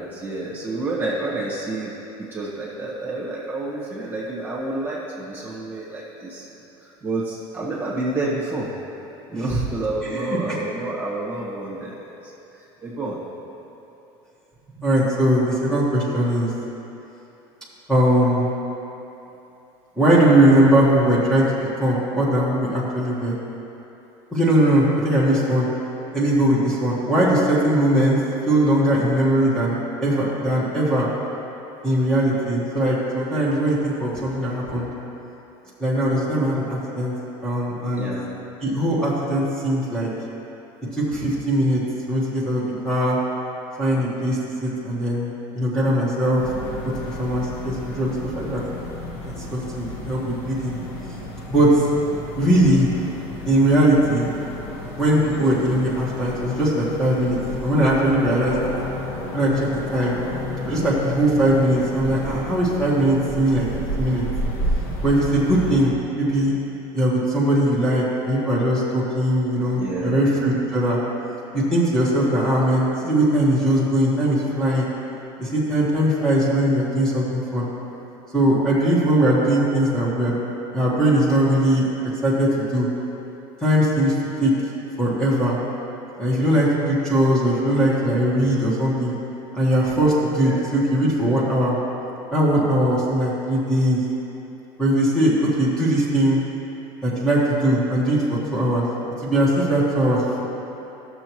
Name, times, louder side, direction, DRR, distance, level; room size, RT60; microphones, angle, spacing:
voice 1, 0.0-1.9 2.2-8.7 9.3-12.3 12.6-13.2 14.7-14.8 37.9-38.3 69.7-70.3 90.4-90.7, right 2 dB, 20° right, -6 dB, 1.5 m, -29 dB
voice 2, 10.0-10.4 14.8-16.5 17.9-18.5 20.0-21.5 21.8-23.4 24.3-25.7 26.1-28.2 28.4-29.7 30.0-31.1 31.8-34.9 35.8-37.1 37.4-38.1 38.6-40.1 40.9-41.8 42.1-43.2 43.8-46.4 46.8-48.6 49.2-50.8 51.5-51.8 52.4-52.9 53.4-54.3 55.0-58.7 59.3-60.1 60.6-63.7 64.0-64.3 65.0-66.5 66.9-71.0 71.5-74.9 75.4-77.7 78.3-80.3 80.7-81.9 82.2-82.9 83.6-84.1 84.4-84.5 85.0-85.6 86.2-89.1 89.5-91.8 92.3-94.0 94.8-96.4 97.0-98.9 99.2-100.4, right 1 dB, 5° left, -8 dB, 1.4 m, -20 dB
sound 1, 46.3-65.9, left 1 dB, 65° left, 1.4 m, -31 dB
14.0 x 6.9 x 3.1 m, 3.0 s
cardioid pair, 155°, 11 cm